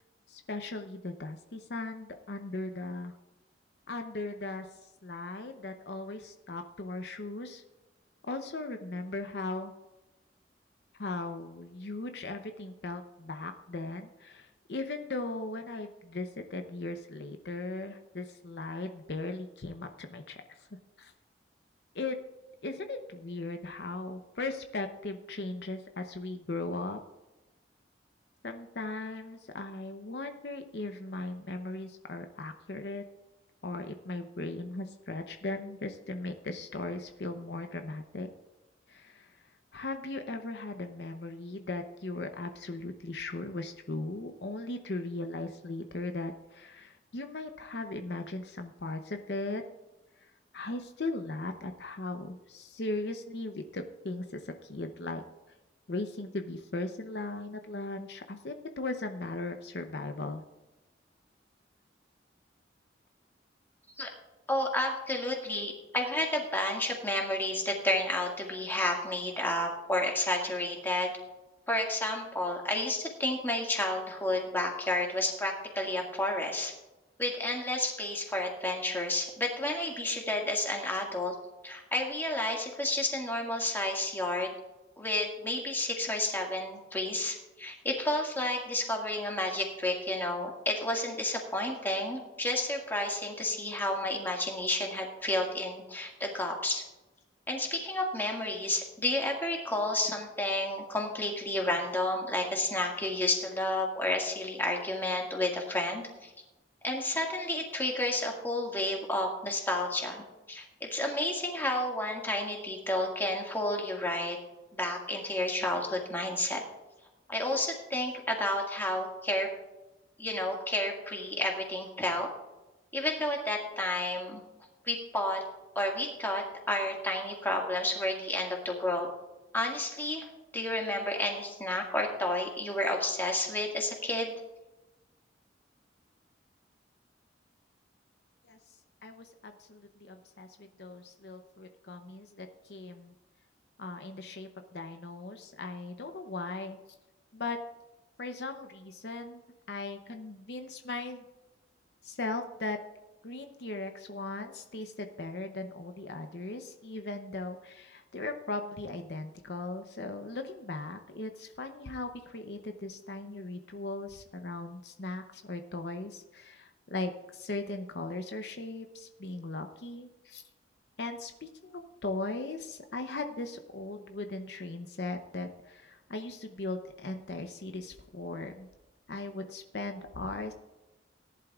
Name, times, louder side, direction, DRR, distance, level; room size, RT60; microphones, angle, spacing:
voice 1, 0.3-3.1 3.9-4.7 5.0-7.6 8.3-9.7 11.0-20.7 21.0-21.1 21.9-22.1 22.6-27.0 28.4-33.0 33.6-38.3 38.9-39.4 39.7-49.6 50.2-55.2 55.9-60.4 138.4-138.6 139.0-143.1 143.8-146.8 147.3-147.6 148.2-149.4 149.7-151.2 152.0-152.8 153.2-170.4 171.0-178.7 179.1-180.5, left 2 dB, 65° left, 6 dB, 0.7 m, -38 dB
voice 2, 64.5-71.1 71.7-76.7 77.2-81.3 81.6-84.5 85.0-96.8 97.5-106.3 106.8-114.4 114.7-116.6 117.3-119.5 120.2-122.3 122.9-124.4 124.8-125.4 125.8-129.1 129.5-130.3 130.5-134.3, left 1 dB, 10° left, 0 dB, 1.8 m, -31 dB
18.0 x 11.0 x 2.4 m, 1.0 s
head